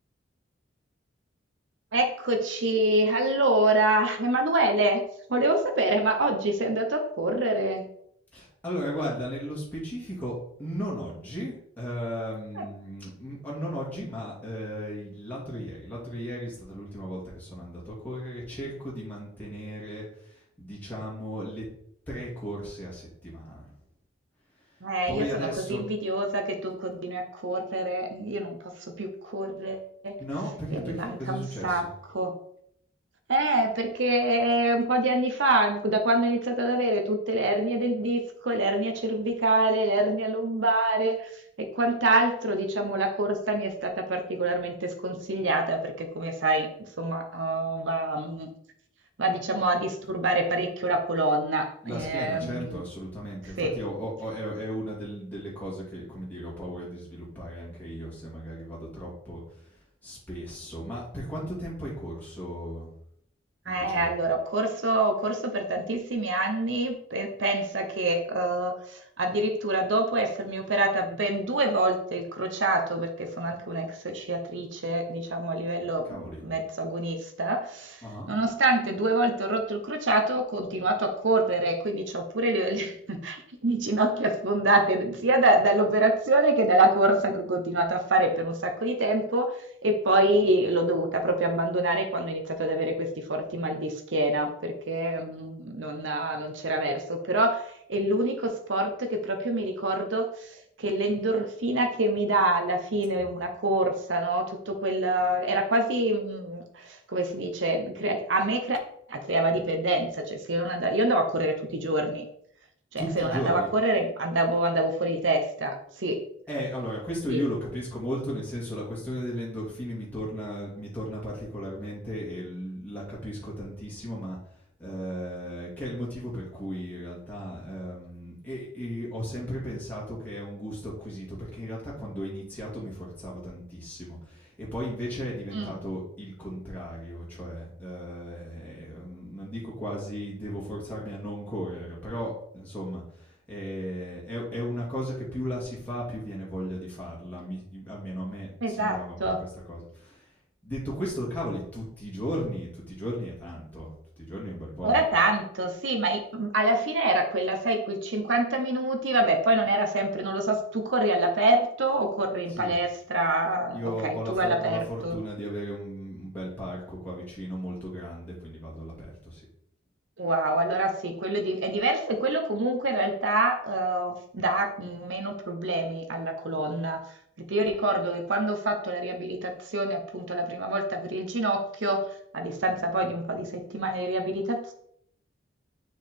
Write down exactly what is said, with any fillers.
Eccoci, allora, Emanuele, volevo sapere, ma oggi sei andato a correre? Allora, guarda, nello specifico non oggi, ehm, m- non oggi, ma eh, l'altro ieri. L'altro ieri è stata l'ultima volta che sono andato a correre. Cerco di mantenere, diciamo, le tre corse a settimana. Eh, io Poi sono così adesso, invidiosa che tu continui a correre, io non posso più correre no, e perché, mi perché? manca Cosa è un successo? sacco. Eh, perché un po' di anni fa, da quando ho iniziato ad avere tutte le ernie del disco, l'ernia cervicale, l'ernia lombare e quant'altro, diciamo, la corsa mi è stata particolarmente sconsigliata perché, come sai, insomma, eh, va, mm, va, diciamo, a disturbare parecchio la colonna. La schiena, certo, Ehm, assolutamente. Infatti ho- sì. ho- ho- è, è una del- delle cose che, come dire, ho paura di sviluppare anche io se magari vado troppo spesso. Ma per quanto tempo hai corso Eh, invece? allora, ho corso, ho corso per tantissimi anni e pensa che eh, addirittura dopo essermi operata ben due volte il crociato, perché sono anche un'ex sciatrice, diciamo a livello Cavoli. mezzo agonista, Ah. nonostante due volte ho rotto il crociato, ho continuato a correre, quindi ho pure le, le- le ginocchia sfondate, sia da- dall'operazione che dalla corsa che ho continuato a fare per un sacco di tempo e poi l'ho dovuta proprio abbandonare quando ho iniziato ad avere questi forti mal di schiena perché mm, non, ha- non c'era verso. Però è l'unico sport che proprio mi ricordo che l'endorfina che mi dà alla fine una corsa, no? Tutto quel, era quasi, mm, come si dice, cre- a me cre- creava dipendenza, cioè se io non andavo, io andavo a correre tutti i giorni, cioè se Tutti i non andavo a giorni? correre andavo, andavo fuori di testa, sì, Eh, allora, questo io lo sì. capisco molto, nel senso la questione delle endorfine mi torna, mi torna particolarmente e l- la capisco tantissimo, ma eh, che è il motivo per cui in realtà ehm, e, e ho sempre pensato che è un gusto acquisito, perché in realtà quando ho iniziato mi forzavo tantissimo e poi invece è Mm. diventato il contrario, cioè eh, non dico quasi devo forzarmi a non correre, però insomma e è, è una cosa che più la si fa, più viene voglia di farla, mi- almeno a me sembrava un po' Esatto. questa cosa. Detto questo, cavoli, tutti i giorni, tutti i giorni è tanto, tutti i giorni è un bel po'. Ora tanto, sì, ma i- mm, alla fine era quella, sai, quei cinquanta minuti, vabbè, poi non era sempre, non lo so, tu corri all'aperto o corri in Sì, palestra? io ho Ok, la, tu vai for- ho la all'aperto. fortuna di avere un, un bel parco qua vicino, molto grande, quindi vado all'aperto, sì. Wow, allora sì, quello è, di- è diverso e quello comunque in realtà eh, dà mm, meno problemi alla colonna, perché io ricordo che quando ho fatto la riabilitazione appunto la prima volta per il ginocchio, a distanza poi di un po' di settimane di riabilitazione,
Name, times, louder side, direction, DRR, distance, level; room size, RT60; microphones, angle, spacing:
voice 1, 1.9-5.0 5.3-7.9 12.6-12.7 24.8-30.1 30.7-32.4 33.3-41.3 41.6-48.5 49.2-52.8 53.6-53.7 63.7-78.0 78.3-108.8 109.1-112.2 112.9-116.2 117.3-117.4 135.5-135.7 148.6-149.4 154.8-165.2 170.2-177.0 177.4-182.0 182.3-184.7, right 2 dB, 80° right, 6 dB, 1.0 m, -26 dB
voice 2, 8.3-21.6 22.1-23.7 25.1-25.8 30.2-31.9 51.8-59.4 60.0-62.9 63.6-64.1 76.0-76.4 78.0-78.3 103.2-103.3 113.0-113.7 116.5-124.4 124.8-150.3 150.6-153.9 154.2-155.1 162.5-162.8 163.7-169.4, equal, 10° left, -6 dB, 2.3 m, -36 dB
6.5 x 4.6 x 3.7 m, 0.68 s
head